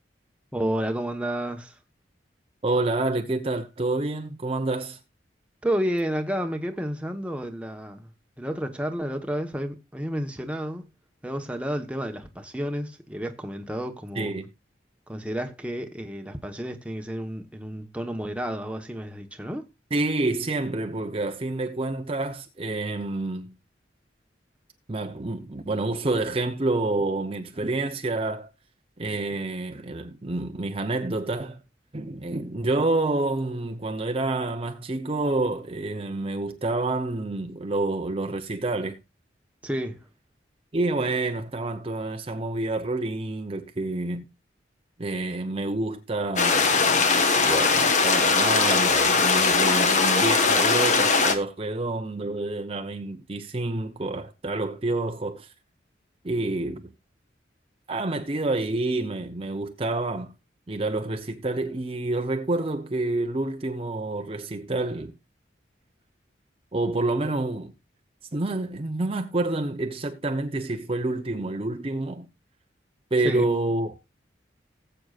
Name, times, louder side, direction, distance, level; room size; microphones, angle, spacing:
voice 1, 0.5-1.7 5.6-8.1 8.4-10.9 11.2-14.3 15.1-19.6 39.6-40.0 73.2-73.4, equal, 5° right, 1.1 m, -31 dB
voice 2, 2.6-5.0 14.2-14.5 19.9-23.5 24.9-28.5 29.0-31.6 31.9-39.0 40.7-44.2 45.0-55.5 56.2-56.9 57.9-60.3 60.7-65.1 66.7-67.7 68.3-72.3 73.1-74.0, right 2 dB, 30° right, 0.7 m, -28 dB
sound 1, 46.4-51.3, left 4 dB, 40° left, 1.3 m, -20 dB
19.0 x 7.9 x 2.4 m
head